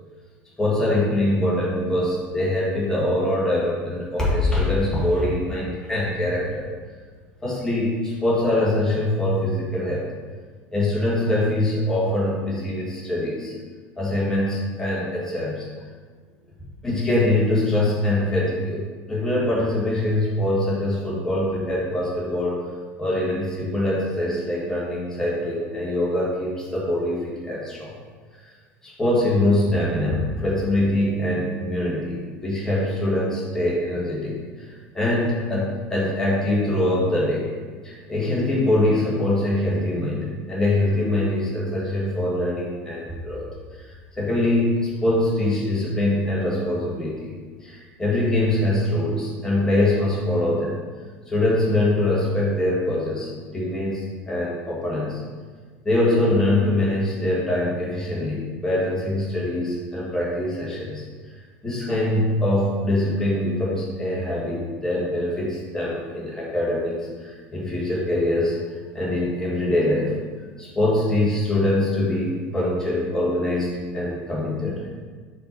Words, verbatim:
Sports are equally important because they help in the overall development of a student's body, mind, and character. Firstly, sports are essential for physical health. A student's life is often busy with studies, assignments, and exams, which can lead to stress and fatigue. Regular participation in sports such as football, cricket, basketball, or even simple exercise like running, cycling, and yoga keeps the body fit and strong. Sports improve stamina, flexibility, and immunity, which helps students stay energetic and at- at- active throughout the day. A healthy body supports a healthy mind, and a healthy mind is essential for learning and growth. Secondly, sports teach discipline and responsibility. Every game has rules, and players must follow them. Students learn to respect their coaches, teammates, and opponents. They also learn to manage their time efficiently, balancing studies and practice sessions. This kind of discipline becomes a habit that benefits them in academics, in future careers, and in everyday life. Sports teach students to be punctual, organized, and committed.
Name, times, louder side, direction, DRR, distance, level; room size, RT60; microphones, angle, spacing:
voice 1, 0.6-6.7 7.4-10.1 10.7-13.5 14.0-15.7 16.8-22.7 23.0-27.9 28.8-37.5 37.8-43.4 43.7-43.9 44.1-47.3 47.6-50.8 51.3-55.2 55.8-61.0 61.6-68.6 68.9-70.1 70.6-74.9, left 1 dB, 10° left, -6 dB, 1.6 m, -23 dB
5.2 x 4.1 x 4.4 m, 1.5 s
cardioid pair, 145°, 6 cm